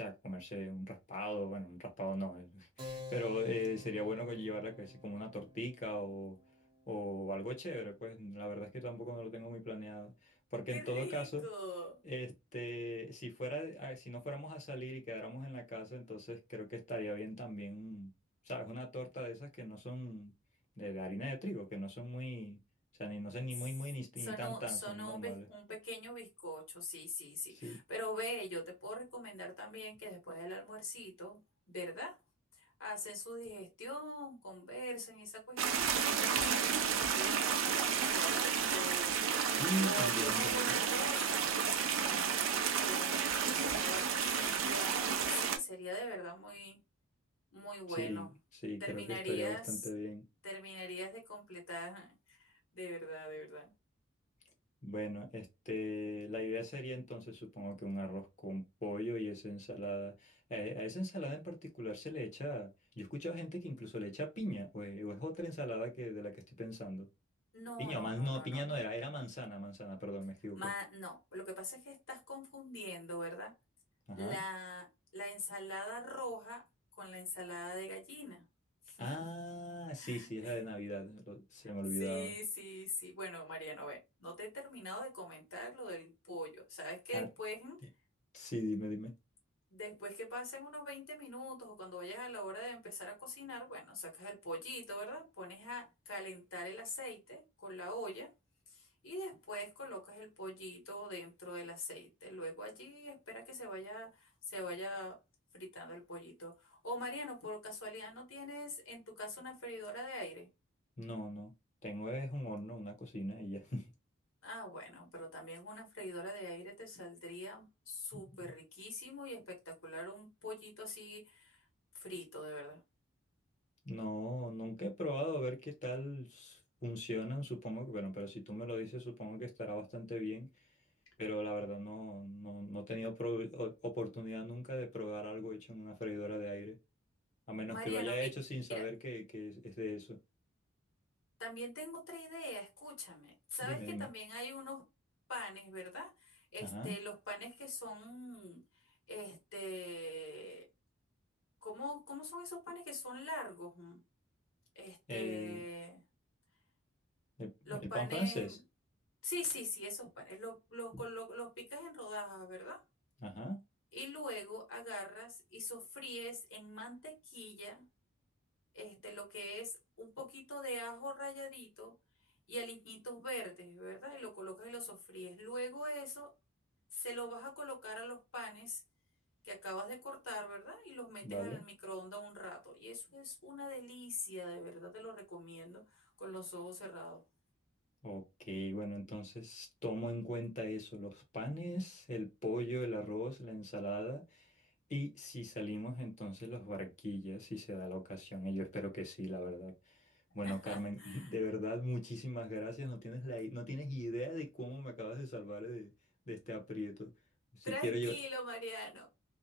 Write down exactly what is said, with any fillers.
sea, comerse un raspado, bueno, un raspado no, eh, pero eh, sería bueno que llevarle que sí, como una tortica o, o algo chévere, pues la verdad es que tampoco no lo tengo muy planeado, porque ¡Qué en todo caso, rico! este, si fuera, ah, si no fuéramos a salir y quedáramos en la casa, entonces creo que estaría bien también, ¿sabes? Una torta de esas que no son de, de harina de trigo, que no son muy, o sea, ni no sé, ni muy, muy, ni, ni tan, Sonó, tan, son sonó un, bis- normales. un pequeño bizcocho, sí, sí, sí. Sí. Pero ve, yo te puedo recomendar también que después del almuercito, ¿verdad? Hacen su digestión, conversen y esa cuestión. Después almuerzan, Y o tienen también, una torta, tienen una torta y así, sería de verdad muy, muy bueno. sí, sí, creo que estaría bastante Terminarías, bien. terminarías de completar, de verdad, de verdad. Bueno, este, la idea sería entonces, supongo que un arroz con pollo y esa ensalada. Eh, a esa ensalada en particular se le echa, yo he escuchado gente que incluso le echa piña, o, es o es otra ensalada que, de la que estoy pensando. No, Piña, o no, man, no, no, no, piña no. no era, era manzana, manzana, perdón, me equivoqué. Ma- no, lo que pasa es que estás confundiendo, ¿verdad? Ajá. La, la ensalada roja con la ensalada de gallina. Ah, sí, sí, es la de Navidad, lo- se me olvidaba. Sí, sí, sí. Bueno, Mariano, ve, no te he terminado de comentar lo del pollo. ¿Sabes que Ah, después, mm, eh, sí, dime, dime. después que pasen unos veinte minutos o cuando vayas a la hora de empezar a cocinar, bueno, sacas el pollito, ¿verdad? Pones a calentar el aceite con la olla y después colocas el pollito dentro del aceite. Luego allí espera que se vaya, se vaya fritando el pollito. O Mariano, por casualidad, ¿no tienes en tu casa una freidora de aire? No, no, tengo es un horno, una cocina y ya. Ah, bueno, pero también una freidora de aire te saldría súper riquísimo y espectacular un pollito así frito, de verdad. No, nunca he probado a ver qué tal s- funcionan, supongo que, bueno, pero si tú me lo dices, supongo que estará bastante bien, pero la verdad no, no, no he tenido pro- o- oportunidad nunca de probar algo hecho en una freidora de aire, a menos que lo Mariano, haya hecho mi- sin saber mira, que, que es, es de eso. también tengo otra idea, escúchame. Sabes Dime, que dime. también hay unos panes, ¿verdad? Ajá. Este, los panes que son, este, ¿cómo, cómo son esos panes que son largos? Mm? El, Este, el, los el pan panes, francés. sí, sí, sí, esos panes, los, los, colo- los picas en rodajas, ¿verdad? Ajá. Y luego agarras y sofríes en mantequilla este, lo que es un poquito de ajo ralladito y aliñitos verdes, ¿verdad? Y lo colocas y lo sofríes. Luego eso se lo vas a colocar a los panes que acabas de cortar, ¿verdad? Y los metes al Vale. microondas un rato. Y eso es una delicia, de verdad te lo recomiendo con los ojos cerrados. Ok, bueno, entonces tomo en cuenta eso, los panes, el pollo, el arroz, la ensalada. Y si salimos entonces los barquillas, si se da la ocasión, y yo espero que sí, la verdad. Bueno, Carmen, de verdad, muchísimas gracias. No tienes la, no tienes idea de cómo me acabas de salvar de, de este aprieto. Si quiero yo, Tranquilo, Mariano.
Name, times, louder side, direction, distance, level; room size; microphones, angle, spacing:
voice 1, 0.0-6.4 6.9-11.4 12.0-18.1 18.4-20.3 20.8-22.6 23.0-25.5 27.5-27.8 39.5-40.7 47.9-48.3 48.5-50.2 54.8-62.7 63.0-67.1 67.8-70.6 74.1-74.4 79.0-82.3 87.1-87.3 88.3-89.1 111.0-111.5 111.8-113.9 123.8-130.5 131.2-136.8 137.5-140.2 143.6-144.1 146.6-146.9 155.1-155.6 157.4-158.6 163.2-163.6 181.2-181.6 188.0-194.5 194.9-200.0 200.3-205.9 206.3-207.1 207.5-208.1, equal, 35° left, 0.6 m, -40 dB
Keyboard (musical), 2.8-8.9, left 2 dB, 25° right, 0.6 m, -52 dB
voice 2, 10.7-12.0 24.2-31.4 31.7-32.2 32.8-39.2 39.8-42.3 42.8-46.8 47.5-48.3 48.8-49.8 50.4-52.1 52.4-53.7 67.5-68.8 70.5-73.5 74.2-74.9 75.1-76.6 77.0-78.4 78.9-79.0 80.0-80.5 82.0-87.8 89.7-98.3 98.7-105.2 105.5-110.5 114.4-121.6 121.9-122.8 137.7-138.3 138.7-138.9 141.4-144.8 145.3-148.6 149.1-150.6 151.6-154.0 154.8-156.0 157.7-158.6 159.2-162.8 163.9-167.8 168.7-169.7 170.0-171.9 172.5-176.3 176.9-178.8 179.4-187.2 200.4-201.3 207.6-209.1, left 1 dB, 80° left, 1.1 m, -44 dB
sound 1, 35.6-45.6, right 7 dB, 85° right, 0.5 m, -32 dB
2.5 x 2.1 x 2.7 m
head